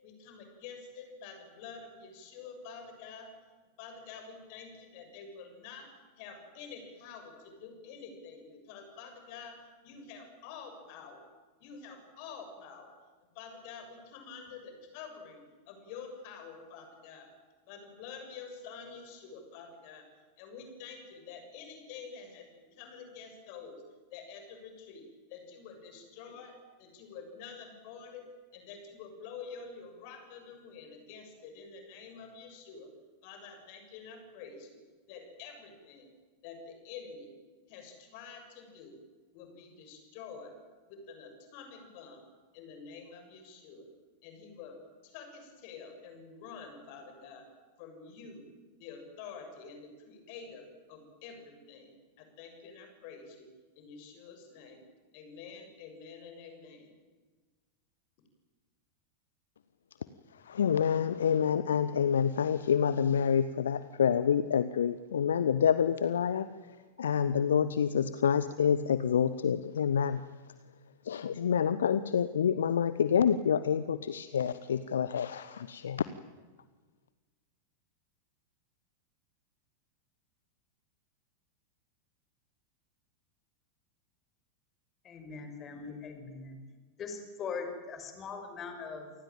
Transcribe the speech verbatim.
We come against it by the blood of Yeshua, Father God. Father God, we thank you that they will not have any power to do anything because, Father God, you have all power. You have all power. Father God, we come under the covering of your power, Father God, by the blood of your Son, Yeshua, Father God. And we thank you that anything that has been coming against those that at the retreat, that you will destroy it, that you will null and void it, and that you will blow your, your rock of the wind against it in the name of Yeshua. Father, I thank you and I praise you that everything that the enemy has tried to do will be destroyed with an atomic bomb in the name of Yeshua. And he will tuck his tail and run, Father God, from you, the authority and the creator of everything. I thank you and I praise you in Yeshua's name. Amen, amen, and amen. Amen, amen, and amen. Thank you, Mother Mary, for that prayer. We agree. Amen. The devil is a liar and the Lord Jesus Christ is exalted. Amen. Amen. I'm going to mute my mic again. If you're able to share, please go ahead and share. Amen, family. Amen. Just for a small amount of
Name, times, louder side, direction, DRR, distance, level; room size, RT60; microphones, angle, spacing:
voice 1, 0.0-3.3 3.8-5.9 6.2-11.2 11.6-12.9 13.2-15.4 15.7-17.3 17.7-20.1 20.4-23.8 24.1-25.0 25.3-26.5 26.8-28.3 28.5-32.9 33.2-34.8 35.1-36.1 36.4-37.3 37.7-39.0 39.3-40.5 40.9-42.2 42.5-43.9 44.2-44.8 45.0-47.5 47.8-48.5 48.8-53.5 53.8-54.8 55.1-56.9, left 5 dB, 45° left, 5 dB, 6.8 m, -48 dB
voice 2, 60.3-70.3 71.0-76.1, left 8 dB, 65° left, 14 dB, 0.8 m, -28 dB
voice 3, 85.0-86.6 87.0-89.1, left 5 dB, 25° left, 6 dB, 5.4 m, -41 dB
27.5 x 19.5 x 9.0 m, 1.4 s
figure-of-eight pair, 90°, 0 cm